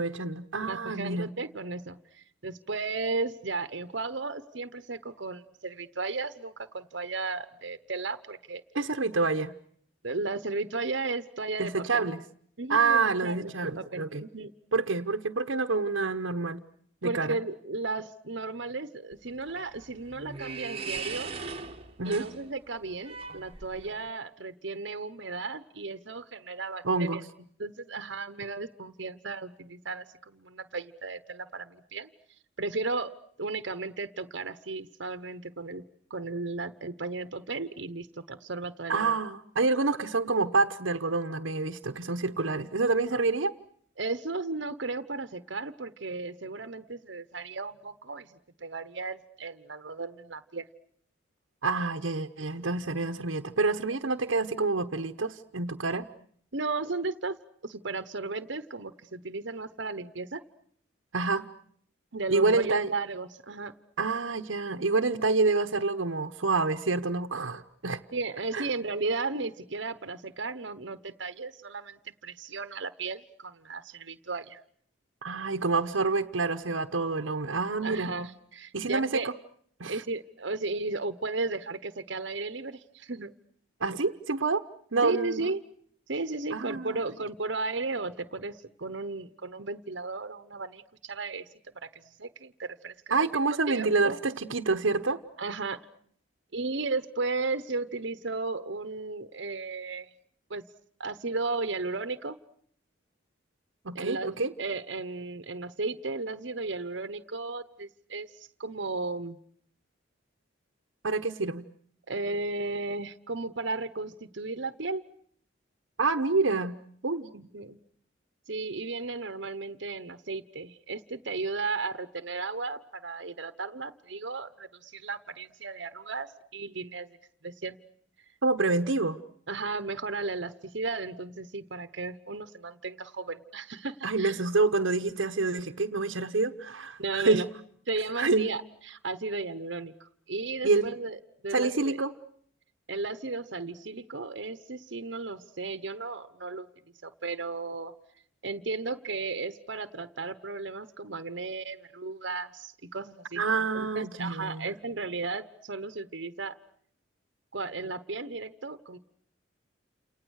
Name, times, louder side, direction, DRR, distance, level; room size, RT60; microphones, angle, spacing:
voice 1, 0.0-1.3 8.7-9.5 11.6-12.2 12.7-14.2 14.7-16.6 17.0-17.4 22.0-22.3 26.8-27.2 38.9-43.5 51.6-56.1 61.1-61.5 62.3-62.9 64.0-68.0 68.5-68.7 75.2-78.1 78.7-79.3 79.8-80.0 83.8-84.7 84.9-85.4 86.5-87.0 93.1-95.2 103.8-104.5 111.0-111.6 116.0-116.8 117.0-117.3 128.4-129.2 134.0-137.4 138.2-138.5 140.6-141.0 141.5-142.1 153.4-154.7, right 3 dB, 85° right, 4 dB, 1.1 m, -27 dB
voice 2, 0.6-8.6 10.0-12.0 12.6-14.0 14.3-14.5 17.0-21.3 22.0-27.2 27.6-32.1 32.6-35.8 36.1-39.1 44.0-50.7 56.5-57.4 57.6-60.4 62.1-63.7 68.1-74.6 77.8-79.3 79.9-83.3 85.0-85.6 86.1-91.5 91.8-91.9 92.2-92.9 93.7-94.2 95.4-95.8 96.5-100.1 100.5-100.6 101.0-102.4 103.9-104.3 104.6-108.3 108.6-109.4 112.1-115.0 117.3-117.8 118.5-127.2 127.4-127.8 128.2-128.3 129.5-134.4 137.0-137.5 137.9-141.2 141.4-142.0 142.9-146.7 147.0-147.9 148.4-153.4 153.7-156.6 157.5-159.0, right 3 dB, 70° right, 11 dB, 1.2 m, -35 dB
sound 1, 19.1-24.1, right 5 dB, 30° right, 1.6 m, -40 dB
29.5 x 28.5 x 6.5 m, 0.64 s
head